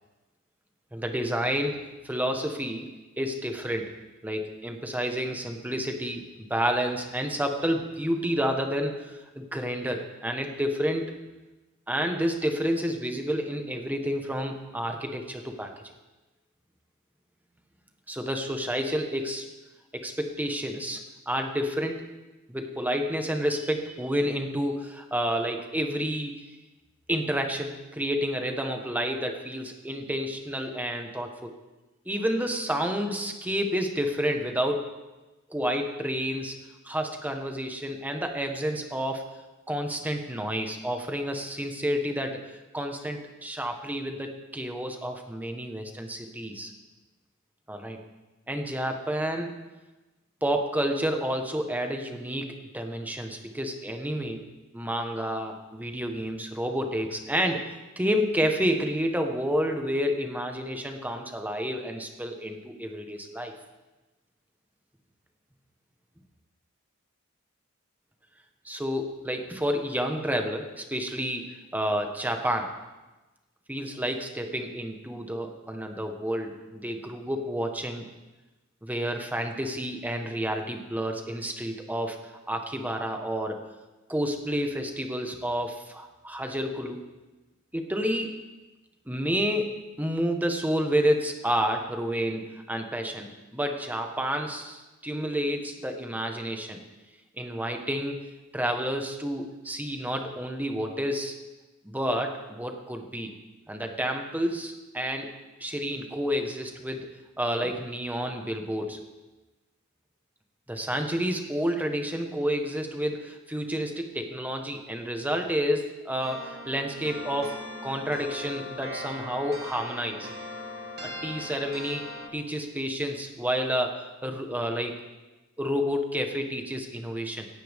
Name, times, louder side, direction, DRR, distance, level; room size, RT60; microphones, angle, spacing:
voice 1, 0.9-2.9 3.2-3.9 4.2-11.2 11.9-15.7 18.1-19.5 19.9-22.0 22.5-26.3 27.1-31.5 32.0-35.0 35.5-36.6 36.8-39.2 39.7-42.4 42.7-46.7 47.7-48.0 48.5-49.5 50.4-54.4 54.7-57.6 58.0-63.5 68.6-72.7 73.7-78.1 78.8-83.6 84.1-87.0 87.7-88.3 89.1-96.8 97.3-98.2 98.5-101.4 101.8-103.3 103.7-105.3 105.6-109.0 110.7-117.5 117.8-120.3 121.0-125.0 125.6-127.5, equal, 10° right, 4 dB, 1.4 m, -30 dB
sound 1, 116.2-122.3, left 1 dB, 50° right, 2.4 m, -39 dB
18.0 x 14.5 x 3.6 m, 1.1 s
head